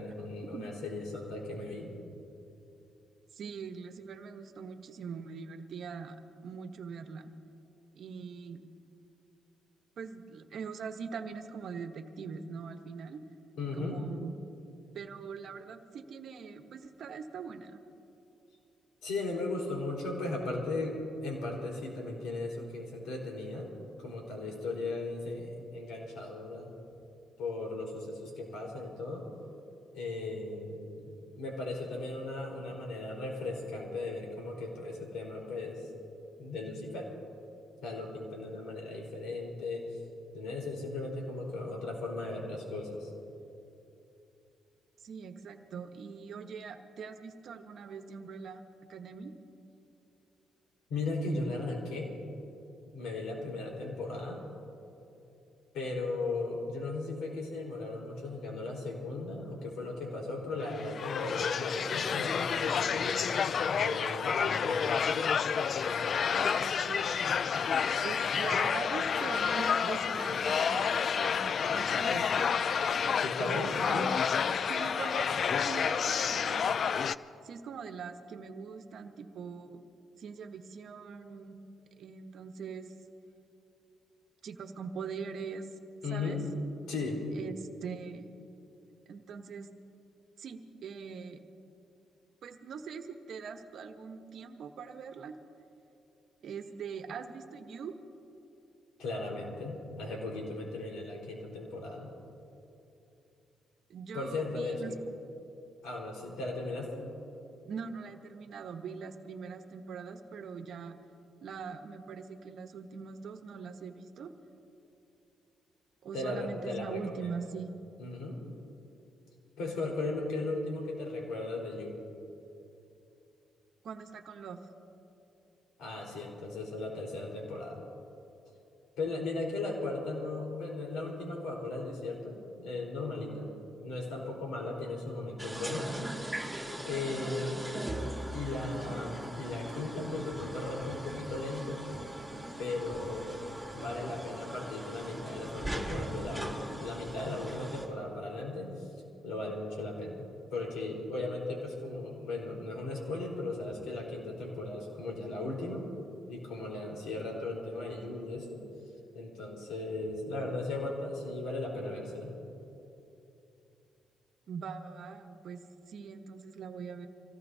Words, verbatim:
no, no me serie de Santa que me vi. Sí, Lucifer me gustó muchísimo, me divertía mucho verla. Y pues, eh, o sea, sí, también es como de detectives, ¿no? Al final, Ujú. como, pero la verdad sí tiene, pues está, está buena. Sí, a mí me gustó mucho, pues aparte, en parte sí, también tiene eso que es entretenida, como tal la historia es eh, enganchadora por los sucesos que pasan y todo. Eh, Me pareció también una, una manera refrescante de ver como que todo ese tema, pues, de Lucifer. O sea, lo pintan de una manera diferente, de no es simplemente como que otra forma de ver las cosas. Sí, exacto. Y oye, ¿te has visto alguna vez de Umbrella Academy? Mira que yo la arranqué, me vi la primera temporada. Pero yo no sé si fue que se demoraron mucho sacando la segunda o qué fue lo que pasó, pero la verdad es que me parece que la primera temporada es demasiado buena. La verdad es que yo sí me vi la primera temporada ¿Sí está bien? y sí es como de las que me gustan, tipo ciencia ficción, entonces chicos con poderes, ¿sabes? Ujú. Sí, Este, entonces, sí, eh, pues no sé si te das algún tiempo para verla. Este, ¿has visto You? claramente. Hace poquito me terminé la quinta temporada. Por Yo cierto, vi las, eso. Ah, no sé, ¿te la terminaste? no, no la he terminado, vi las primeras temporadas, pero ya la, me parece que las últimas dos no las he visto, o Te la, re- solamente te es la la última, recomiendo. sí. Ujú. Pues, ¿cuál, cuál es lo, qué es lo último que te recuerdas de You? Cuando está con Love. Ah, sí, entonces esa es la tercera temporada. Pues la- mira que la cuarta no, pues no es la última Coca-Cola del desierto, es normalita, no es tampoco mala, tiene sus momentos buenos. Eh, y la, y la quinta pues de pronto arranca un poquito lento, pero vale la pena a partir de la mitad de la segunda temporada, pues la, la mitad de la última temporada para adelante, lo vale mucho la pena. Porque obviamente pues como, bueno, no es un spoiler, pero sabes que la quinta temporada es como ya la última y como le dan cierre a todo el tema de Yu y eso. Entonces, la verdad sí aguanta, sí vale la pena vérsela. Va, va, va, pues sí, entonces la voy a ver.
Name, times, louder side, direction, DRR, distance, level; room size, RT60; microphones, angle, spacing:
voice 1, 0.0-2.2 13.6-14.0 19.0-23.7 24.0-26.7 27.4-29.3 29.9-31.1 31.3-35.9 36.4-37.1 37.8-40.0 40.3-43.1 50.9-52.1 52.9-54.4 55.7-65.1 73.1-73.7 86.0-86.4 86.9-87.2 99.0-102.1 104.1-105.0 105.8-107.1 116.1-117.3 118.0-118.4 119.6-122.0 125.8-127.8 129.0-133.5 133.8-135.9 136.8-137.6 138.3-141.8 142.6-143.3 143.7-148.9 149.2-150.2 150.5-155.9 156.3-158.6 159.1-162.3, left 2 dB, 85° left, -2 dB, 4.4 m, -37 dB
voice 2, 3.3-6.2 6.4-7.3 7.9-8.6 10.0-13.2 13.8-14.3 14.9-17.8 45.0-48.6 48.9-49.3 66.4-67.1 68.0-72.5 73.4-74.2 74.5-75.3 75.7-76.9 77.4-79.8 80.2-81.6 82.0-82.9 84.4-85.7 86.1-86.4 87.3-88.3 89.1-89.7 90.4-91.4 92.4-95.3 96.4-97.9 103.9-104.9 107.6-111.0 111.4-114.3 116.0-117.8 123.8-124.6 164.5-167.1, right 5 dB, 65° right, 7 dB, 1.2 m, -42 dB
sound 1, 60.6-77.1, left 6 dB, 55° left, 0.4 m, -29 dB
sound 2, 135.4-147.9, right 1 dB, 5° left, 3.4 m, -40 dB
26.0 x 18.0 x 2.8 m, 2.8 s
cardioid pair, 90°, 0 cm